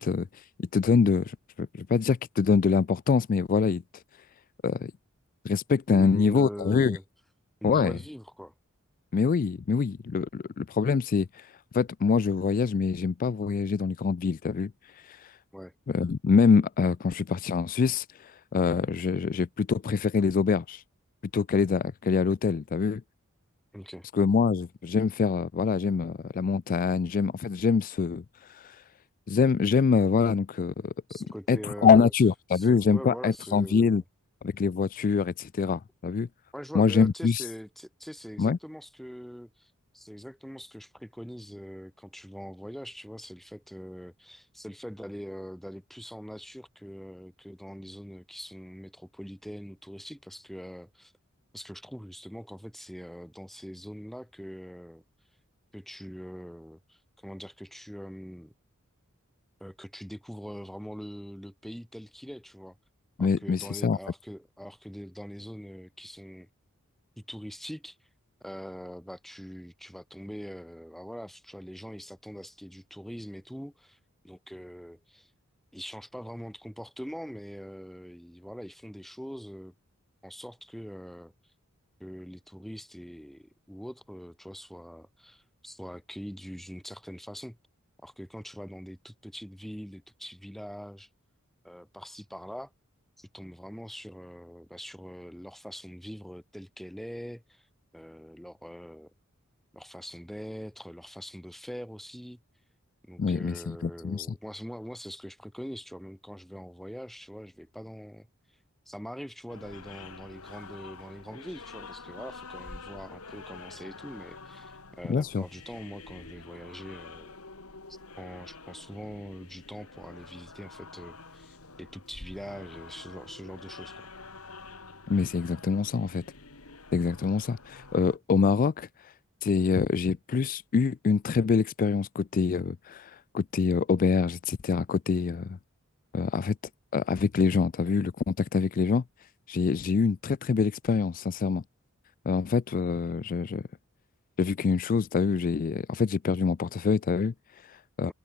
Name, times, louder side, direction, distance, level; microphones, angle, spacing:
voice 1, 0.0-4.0 4.6-4.9 5.4-7.0 7.6-8.0 9.1-15.4 15.9-20.8 21.3-23.0 24.1-28.8 29.3-30.9 31.5-34.0 34.4-36.3 36.7-37.5 38.4-38.6 63.2-64.0 103.2-104.3 115.1-115.4 125.1-126.2 126.9-129.1 129.4-135.6 136.1-136.6 136.9-141.6 142.3-143.7 144.4-148.1, left 5 dB, 40° left, 0.3 m, -25 dB
voice 2, 5.9-7.0 7.6-8.5 15.5-15.7 23.7-24.1 31.1-32.1 32.5-34.0 36.5-51.1 51.5-55.0 55.7-58.5 59.6-62.7 63.2-66.5 67.2-68.0 68.4-74.0 74.2-75.3 75.7-79.7 80.2-81.3 82.0-87.6 88.0-91.1 91.6-92.7 93.2-97.6 97.9-99.1 99.7-102.4 103.0-108.3 108.9-117.3 118.2-124.1 148.1-148.2, equal, ahead, 6.2 m, -43 dB
sound 1, 109.5-128.2, left 3 dB, 80° left, 3.6 m, -47 dB
head